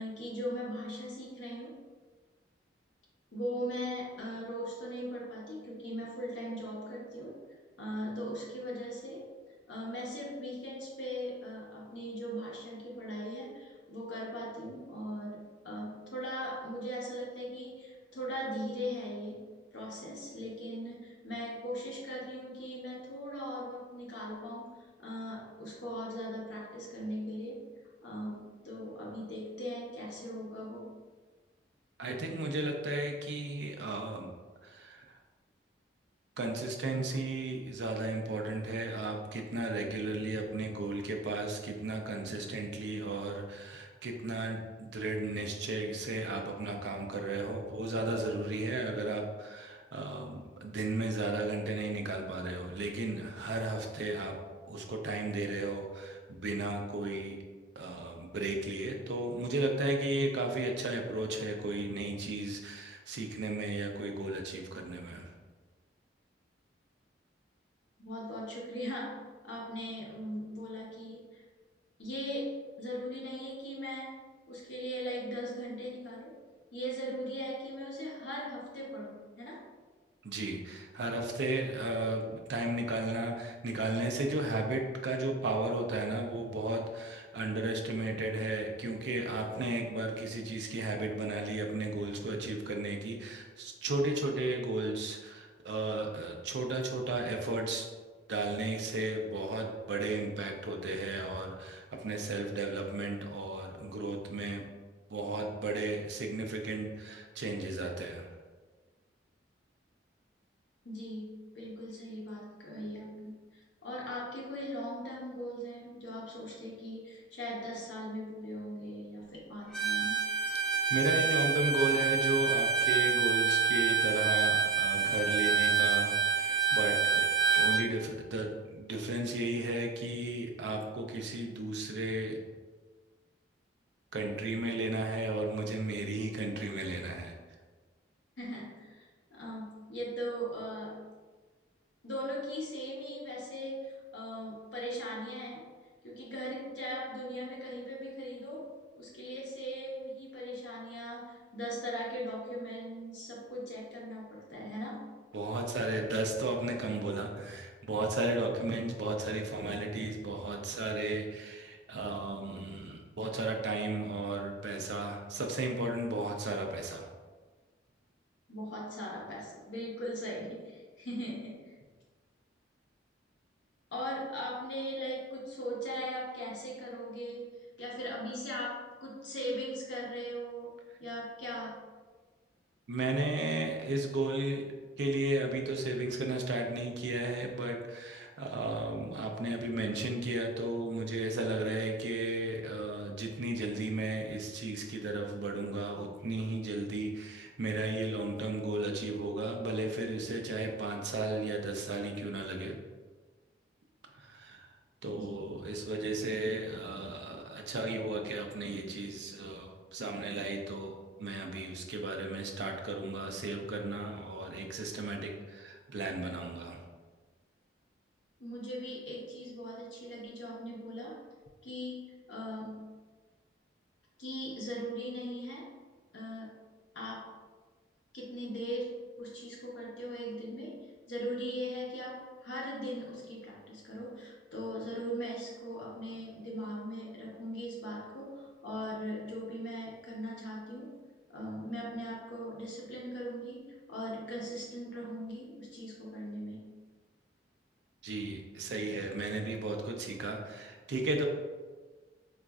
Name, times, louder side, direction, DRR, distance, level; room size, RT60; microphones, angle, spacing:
voice 1, 0.0-1.8 3.3-7.4 7.8-9.2 9.7-27.7 28.0-30.9 68.0-71.4 72.0-74.2 74.5-76.4 76.7-79.6 110.8-120.2 138.4-141.0 142.0-145.6 146.0-155.1 168.5-171.7 173.9-177.5 177.8-180.7 181.0-181.8 205.1-205.5 218.4-221.2 221.6-222.8 224.2-225.7 226.1-226.5 226.9-227.3 228.1-230.8 231.1-241.0 241.3-246.7, equal, 85° left, -3 dB, 0.8 m, -39 dB
voice 2, 32.0-34.3 34.6-35.2 36.4-54.4 54.6-57.4 57.8-65.3 80.2-97.9 98.3-104.7 105.1-108.3 120.9-127.3 127.5-132.4 134.1-137.4 155.3-167.1 182.9-184.7 185.0-202.8 204.2-204.7 205.0-216.8 248.0-251.3, right 2 dB, 70° right, 3 dB, 0.4 m, -34 dB
Bowed string instrument, 119.7-127.8, right 7 dB, ahead, 0.3 m, -27 dB
4.0 x 2.4 x 2.3 m, 1.4 s
head